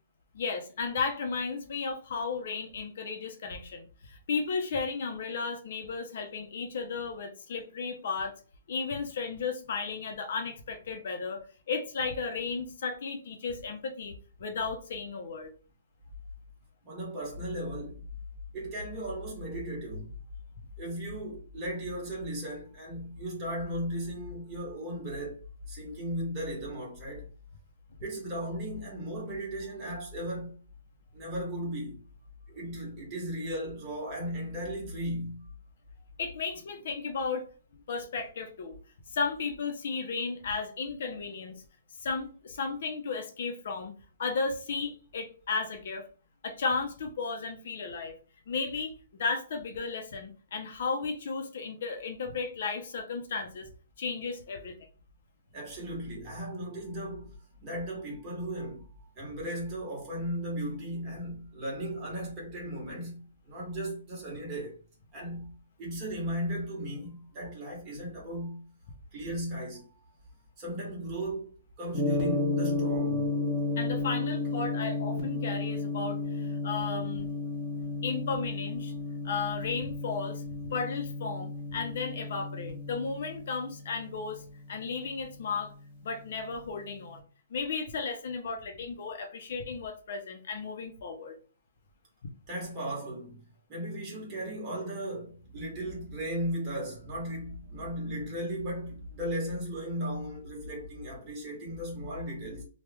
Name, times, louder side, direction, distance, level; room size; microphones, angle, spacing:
voice 1, 0.3-8.3 8.7-15.5 36.2-37.5 37.9-38.7 39.1-41.6 42.0-43.9 44.2-46.1 46.4-48.2 48.5-53.7 54.0-54.8 73.8-77.3 78.0-78.9 79.2-80.4 80.7-84.4 84.7-85.7 86.0-87.2 87.5-91.3, left 4 dB, 55° left, 0.7 m, -34 dB
voice 2, 16.8-18.0 18.5-20.1 20.8-27.3 28.0-30.5 31.1-32.0 32.5-35.5 55.5-57.3 57.6-58.8 59.1-63.2 63.4-64.7 65.1-65.5 65.8-68.6 69.1-69.8 70.6-73.2 92.5-93.4 93.7-102.6, equal, 25° right, 1.4 m, -36 dB
Gong, 71.9-86.1, left 3 dB, 15° left, 1.5 m, -33 dB
3.1 x 2.3 x 3.4 m
hypercardioid pair, 160°, 0 cm